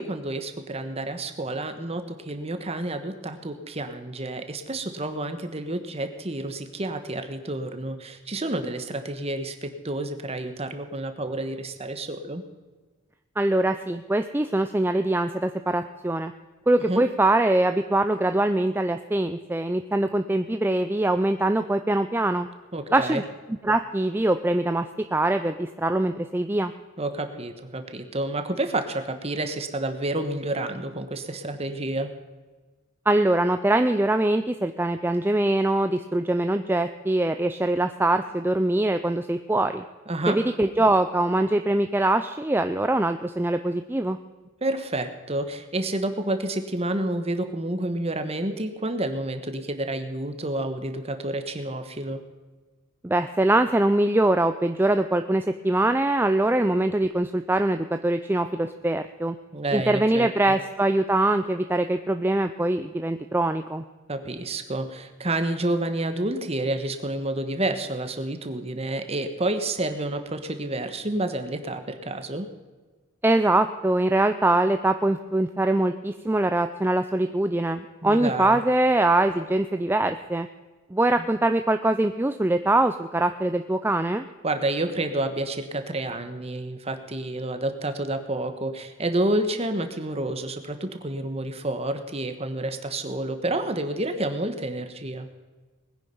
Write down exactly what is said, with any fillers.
Quando esco per andare a scuola noto che il mio cane adottato piange e spesso trovo anche degli oggetti rosicchiati al ritorno. Ci sono delle strategie rispettose per aiutarlo con la paura di restare solo? Allora sì, questi sono segnali di ansia da separazione. Quello che puoi Mhm. fare è abituarlo gradualmente alle assenze, iniziando con tempi brevi e aumentando poi piano piano. Ok, Lascia giochi interattivi o premi da masticare per distrarlo mentre sei via. ho capito, ho capito. Ma come faccio a capire se sta davvero migliorando con queste strategie? Allora, noterai miglioramenti se il cane piange meno, distrugge meno oggetti e riesce a rilassarsi o dormire quando sei fuori. Se vedi Ah. che gioca o mangia i premi che lasci, allora è un altro segnale positivo. Perfetto. E se dopo qualche settimana non vedo comunque miglioramenti, quando è il momento di chiedere aiuto a un educatore cinofilo? Beh, se l'ansia non migliora o peggiora dopo alcune settimane, allora è il momento di consultare un educatore cinofilo esperto. Eh, in Intervenire effetti, presto aiuta anche a evitare che il problema poi diventi cronico. capisco. Cani giovani e adulti reagiscono in modo diverso alla solitudine e poi serve un approccio diverso in base all'età, per caso? Esatto, in realtà l'età può influenzare moltissimo la reazione alla solitudine. Ma Ogni dai. fase ha esigenze diverse. Vuoi raccontarmi qualcosa in più sull'età o sul carattere del tuo cane? Guarda, io credo abbia circa tre anni, infatti l'ho adottato da poco. È dolce ma timoroso, soprattutto con i rumori forti e quando resta solo, però devo dire che ha molta energia.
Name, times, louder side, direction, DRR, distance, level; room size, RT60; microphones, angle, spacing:
voice 1, 0.0-12.4 16.9-17.0 22.7-23.2 27.0-32.1 40.1-40.4 44.6-52.2 59.5-60.5 64.1-72.5 78.0-78.6 81.2-81.3 84.4-95.3, right 1 dB, 30° right, 8 dB, 1.3 m, -29 dB
voice 2, 13.4-16.3 16.7-22.5 22.9-23.2 23.6-26.7 33.1-39.8 40.3-44.2 53.0-59.4 59.7-63.8 73.2-80.5 80.9-84.2, right 1 dB, 10° right, 8 dB, 0.4 m, -23 dB
20.0 x 10.0 x 5.5 m, 1.3 s
head